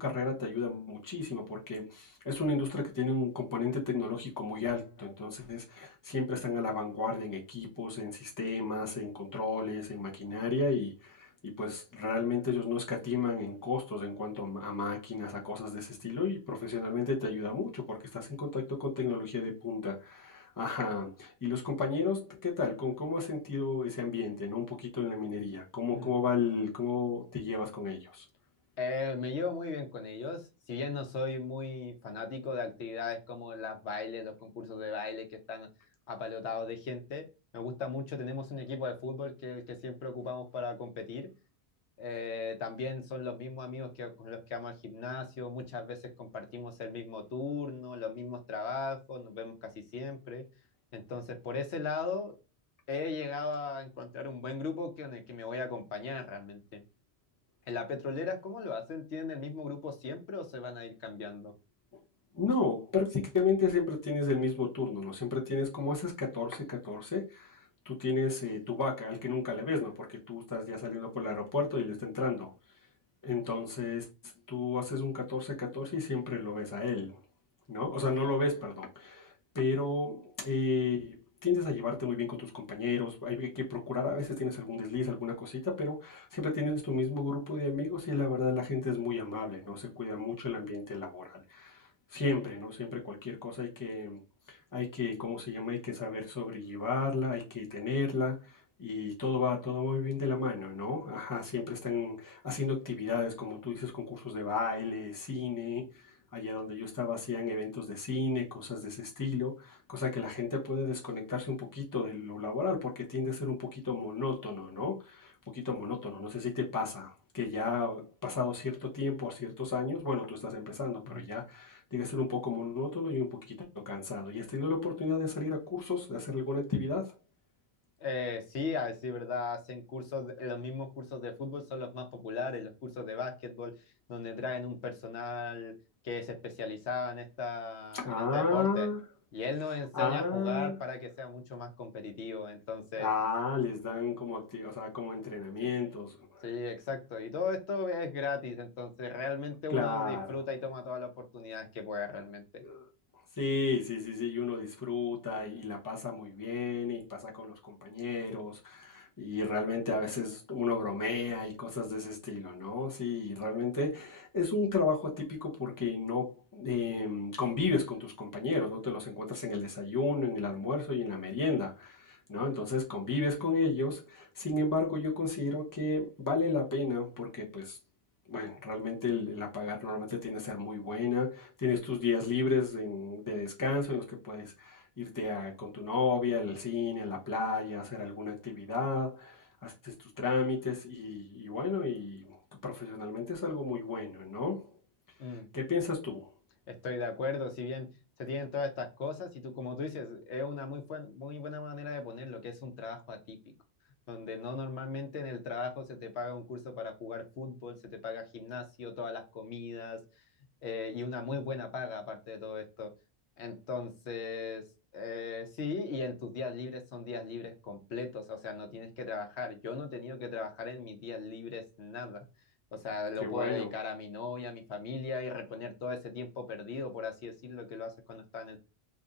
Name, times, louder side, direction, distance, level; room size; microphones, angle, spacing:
voice 1, 0.0-11.3 11.6-28.2 62.3-72.5 73.2-74.1 74.5-77.2 77.7-81.2 81.4-94.2 94.5-127.1 137.9-139.0 139.9-140.8 143.0-146.4 149.7-150.3 152.6-152.8 153.4-177.8 178.3-194.7 195.3-196.3 223.2-223.7, left 4 dB, 20° left, 0.7 m, -33 dB
voice 2, 28.8-35.7 36.1-37.3 37.5-41.3 42.0-50.4 50.9-52.3 52.9-56.8 57.7-61.5 121.0-121.2 128.0-133.7 134.1-135.7 136.0-138.9 139.3-143.1 145.6-145.7 146.4-152.6 195.2-195.5 196.7-197.9 198.2-203.4 204.1-210.0 210.6-212.9 213.4-214.6 214.9-222.2 222.7-228.6, left 4 dB, 80° left, 1.0 m, -37 dB
2.6 x 2.6 x 3.5 m
omnidirectional pair, 1.1 m